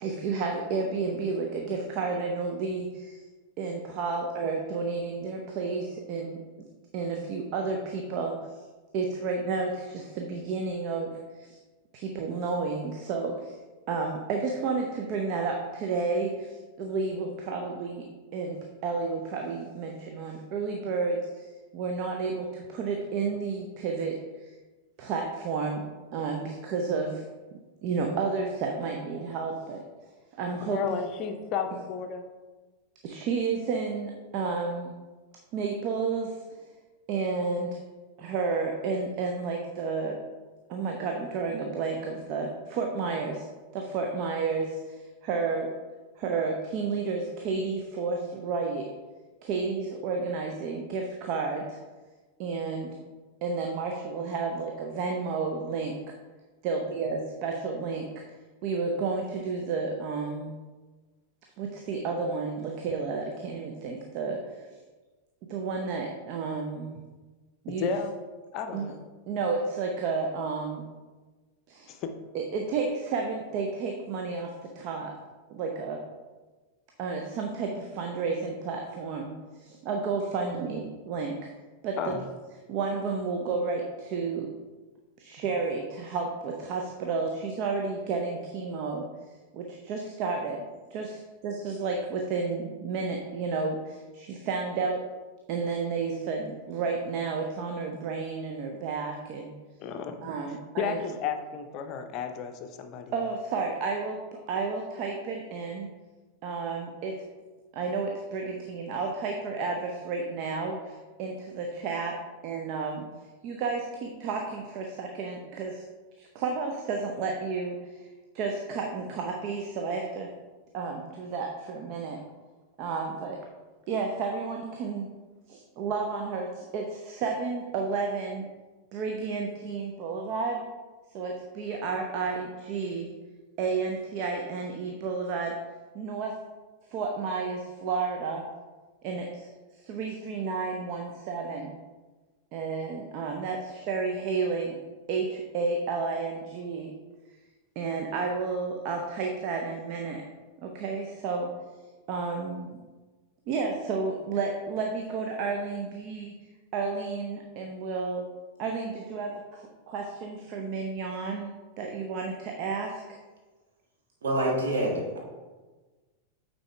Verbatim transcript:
if you have Airbnb, like a gift card, I know Lee and Paul are donating their place, and and a few other people. It's right now, it's just the beginning of people knowing. So um, I just wanted to bring that up today. Lee will probably, and Ellie will probably mention on early birds, we're not able to put it in the Pivot platform um, because of, you know, others that might need help. But I'm hoping. Carolyn, she's South Florida. She's in um, Naples, and her, and, and like the, oh my God, I'm drawing a blank of the Fort Myers, the Fort Myers, her, her team leader is Katie Forthright. Katie's organizing gift cards, and and then Marsha will have like a Venmo link. There'll be a special link. We were going to do the, um, what's the other one, LaKayla? I can't even think. The the one that, um, yeah, I don't know. No, it's like a, um, it, it takes seven, they take money off the top, like a, uh, some type of fundraising platform, a GoFundMe link. But the, um. one of them will go right to Sherry to help with hospital. She's already getting chemo, which just started. Just, this is like within a minute, you know, she found out, and then they said right now it's on her brain and her back. And um, Jack is asking for her address if somebody. Oh, sorry. I will. I will type it in. Um, it's. I know it's Brigantine. I'll type her address right now into the chat, and um, you guys keep talking for a second because Clubhouse doesn't let you just cut and copy, so I have to um, do that for a minute. Um, but yeah, if everyone can love on her, it's, it's seven eleven Brigantine Boulevard, so it's B R I G A N T I N E Boulevard, North Fort Myers, Florida, and it's three three nine one seven, and um, that's Sherry Haling, H A L I N G, and I will, I'll type that in a minute, okay, so, um, yeah, so let, let me go to Arlene B, Arlene, and we'll, Arlene, did you have a question for Mignon that you wanted to ask? Well, I did.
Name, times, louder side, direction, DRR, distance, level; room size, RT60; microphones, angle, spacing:
voice 1, 0.0-3.2 3.6-6.4 6.9-8.5 8.9-11.6 11.9-13.6 13.9-21.5 21.7-24.5 25.0-25.8 26.1-27.2 27.8-29.8 30.4-31.0 33.0-34.9 35.5-36.3 37.1-37.8 38.2-40.1 40.7-43.5 43.7-45.7 46.2-48.9 49.4-51.8 52.4-53.0 53.4-56.0 56.6-58.2 58.6-60.5 61.6-64.7 65.5-66.9 67.6-67.9 68.7-68.9 69.3-70.9 71.7-71.9 72.3-75.1 75.5-76.0 77.0-79.3 79.6-81.4 81.8-82.2 82.7-84.5 85.2-89.1 89.5-90.6 90.9-95.0 95.5-99.5 100.2-101.1 103.1-105.9 106.4-107.1 107.7-112.2 112.4-113.1 113.4-115.8 116.2-118.0 118.3-120.3 120.7-122.2 122.8-123.4 123.9-125.1 125.5-128.5 128.9-130.6 131.1-133.1 133.6-135.6 135.9-136.3 136.9-138.4 139.0-139.5 139.9-141.7 142.5-144.7 145.1-146.9 147.8-150.2 150.6-151.5 152.1-152.8 153.5-156.3 156.7-158.2 158.6-161.5 161.8-163.0, right 4 dB, 40° right, 2 dB, 0.7 m, -31 dB
voice 2, 30.6-32.3 67.8-68.2 68.5-69.0 71.9-72.1 82.0-82.2 99.8-100.2 100.5-103.1, left 6 dB, 40° left, 6 dB, 0.6 m, -33 dB
voice 3, 164.2-165.2, right 1 dB, 65° right, -1 dB, 1.6 m, -26 dB
9.0 x 4.1 x 3.4 m, 1.3 s
figure-of-eight pair, 90°, 0 cm